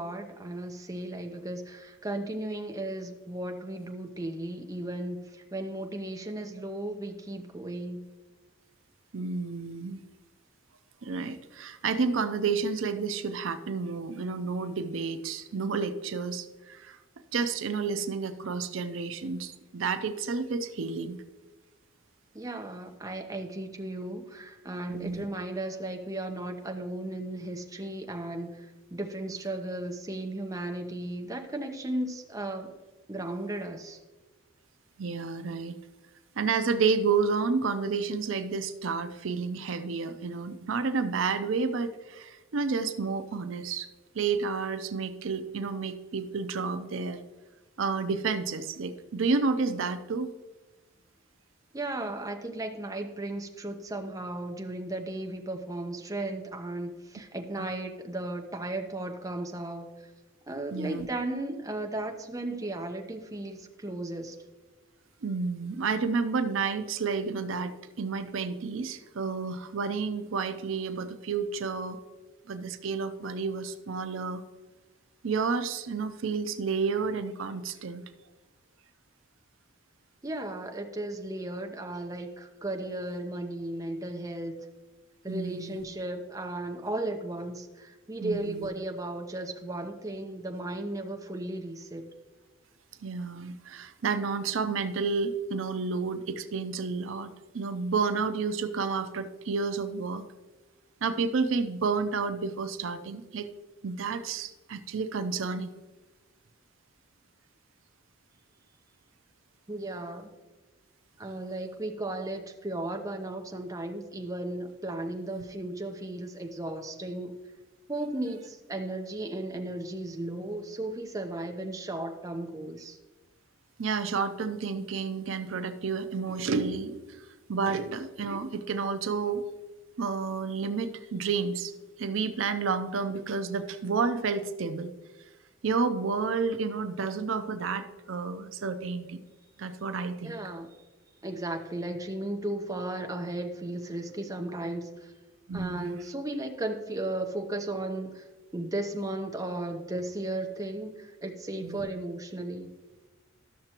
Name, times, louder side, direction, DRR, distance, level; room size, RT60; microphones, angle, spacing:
voice 1, 0.0-8.0 22.3-32.7 33.1-34.0 51.7-59.9 60.5-64.4 80.2-84.7 85.2-92.1 109.7-110.3 111.2-117.3 117.9-123.0 140.2-140.7 141.2-145.1 145.5-148.3 148.5-152.7, right 1 dB, 15° right, 3 dB, 0.7 m, -35 dB
voice 2, 9.1-10.0 11.0-17.0 17.3-21.2 24.9-25.2 35.0-35.8 36.4-43.9 44.1-47.2 47.8-50.3 57.6-57.7 60.7-61.1 65.2-72.0 72.5-74.4 75.2-78.0 85.3-85.8 88.2-88.7 93.0-100.2 101.0-103.5 103.8-105.7 123.8-129.4 130.0-131.7 132.0-134.9 135.6-139.2 139.6-140.4 145.5-145.9 151.6-151.8, right 4 dB, 75° right, 10 dB, 0.5 m, -30 dB
12.0 x 6.7 x 2.9 m, 1.2 s
head